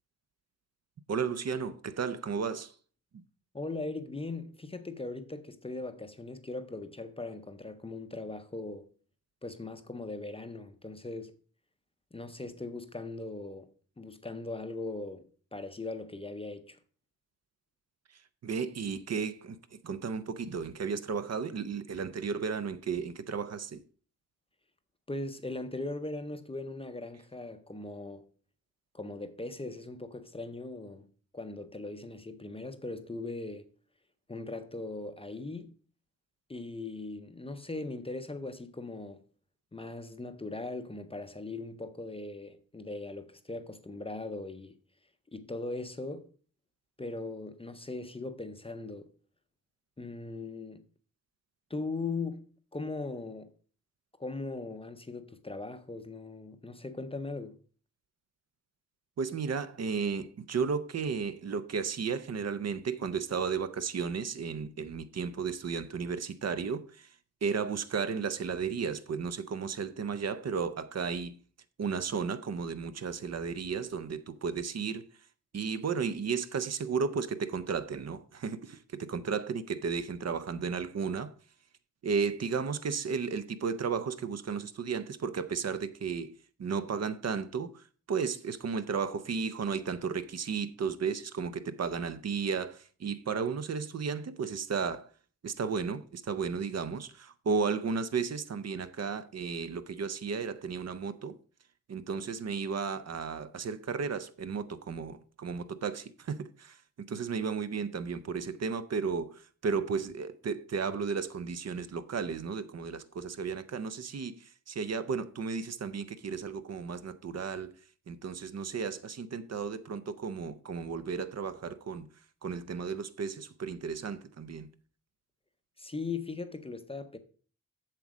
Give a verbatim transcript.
Hola Luciano, ¿qué tal? ¿Cómo vas? Hola Eric, bien. Fíjate que ahorita que estoy de vacaciones quiero aprovechar para encontrar como un trabajo pues más como de verano. Entonces, no sé, estoy buscando buscando algo parecido a lo que ya había hecho. Ve y qué, contame un poquito, ¿en qué habías trabajado el, el anterior verano? ¿En qué, en qué trabajaste? Pues el anterior verano estuve en una granja como como de peces. Es un poco extraño cuando te lo dicen así de primeras, pero estuve un rato ahí. Y no sé, me interesa algo así como más natural, como para salir un poco de, de a lo que estoy acostumbrado y, y todo eso, pero no sé, sigo pensando. mm, ¿Tú cómo, cómo han sido tus trabajos? No, no sé, cuéntame algo. Pues mira, eh, yo lo que, lo que hacía generalmente cuando estaba de vacaciones en, en mi tiempo de estudiante universitario era buscar en las heladerías. Pues no sé cómo sea el tema ya, pero acá hay una zona como de muchas heladerías donde tú puedes ir y bueno, y, y es casi seguro pues que te contraten, ¿no? Que te contraten y que te dejen trabajando en alguna. Eh, digamos que es el, el tipo de trabajos que buscan los estudiantes porque a pesar de que no pagan tanto, pues es como el trabajo fijo, no hay tantos requisitos, ¿ves? Es como que te pagan al día y para uno ser estudiante, pues está, está bueno, está bueno, digamos. O algunas veces también acá eh, lo que yo hacía era tenía una moto, entonces me iba a hacer carreras en moto como, como mototaxi. Entonces me iba muy bien también por ese tema, pero pero pues eh, te, te hablo de las condiciones locales, ¿no? De como de las cosas que habían acá. No sé si, si allá, bueno, tú me dices también que quieres algo como más natural, entonces no sé, ¿has, has intentado de pronto como, como volver a trabajar con, con el tema de los peces? Súper interesante también. Sí, fíjate que lo estaba pensando.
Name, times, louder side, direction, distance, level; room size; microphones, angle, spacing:
voice 1, 1.1-2.8 18.1-23.8 59.2-71.4 71.8-75.3 75.5-81.3 82.0-95.1 95.4-101.4 101.9-106.8 107.1-124.7, right 5 dB, 50° right, 0.6 m, -34 dB
voice 2, 3.5-8.9 9.4-11.3 12.1-13.7 14.0-16.8 25.1-28.2 28.9-31.1 31.3-33.7 34.3-35.7 36.5-39.2 39.7-44.8 45.3-46.3 47.0-49.1 50.0-50.8 51.7-53.5 54.2-57.6 125.8-127.2, left 3 dB, 15° left, 0.6 m, -39 dB
7.6 x 7.2 x 4.9 m
wide cardioid pair, 175°, 33 cm